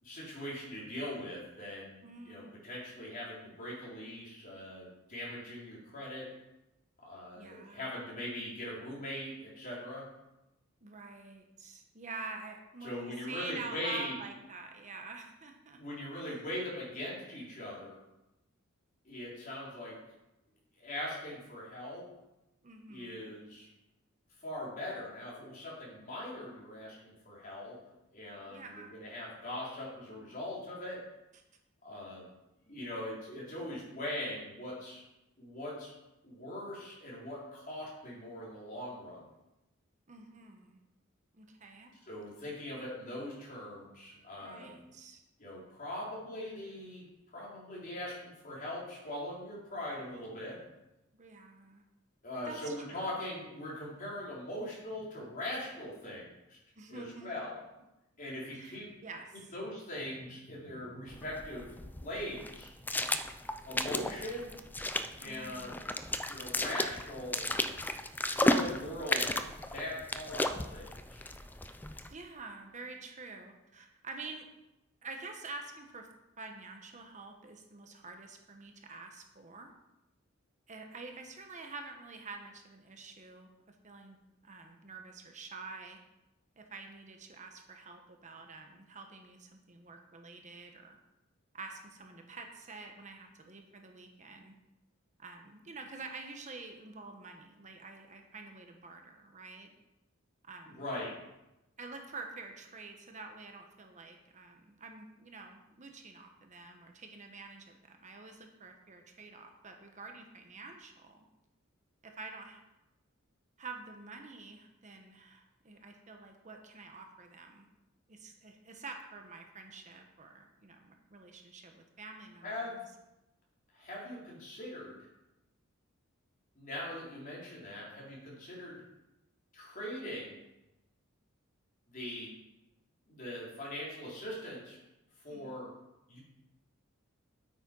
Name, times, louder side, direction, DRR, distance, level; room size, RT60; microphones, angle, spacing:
voice 1, 0.0-6.3 7.0-10.0 12.8-14.2 15.8-18.0 19.1-20.0 20.8-22.1 22.9-23.7 24.4-27.8 28.1-31.0 31.8-32.3 32.7-35.0 35.4-35.9 36.2-39.3 42.1-44.9 45.4-47.1 47.3-50.6 52.2-56.6 56.9-57.6 58.2-58.9 59.5-61.7 62.0-62.7 63.7-64.6 65.2-65.8 66.3-67.6 68.3-69.3 69.7-71.2 100.7-101.2 122.4-122.8 123.7-125.0 126.6-128.8 129.5-130.4 131.9-132.3 133.1-134.8 135.2-135.7 136.1-136.2, left 1 dB, 45° left, -5 dB, 4.3 m, -41 dB
voice 2, 2.0-2.5 7.3-8.0 10.8-15.8 16.3-16.4 22.6-23.3 28.5-29.0 40.1-40.8 41.3-42.0 44.4-45.2 51.1-51.8 52.4-53.1 56.8-57.5 58.5-59.5 65.2-65.7 72.1-74.5 75.0-79.7 80.7-84.2 84.4-86.0 86.6-91.0 91.5-94.5 95.2-99.7 100.4-100.8 101.8-111.2 112.0-112.6 113.6-117.7 118.1-122.8 135.3-135.6, right 3 dB, 35° right, 4 dB, 1.1 m, -48 dB
sound 1, 61.1-72.1, left 1 dB, 10° left, 0.5 m, -34 dB
9.2 x 8.7 x 5.4 m, 0.94 s
head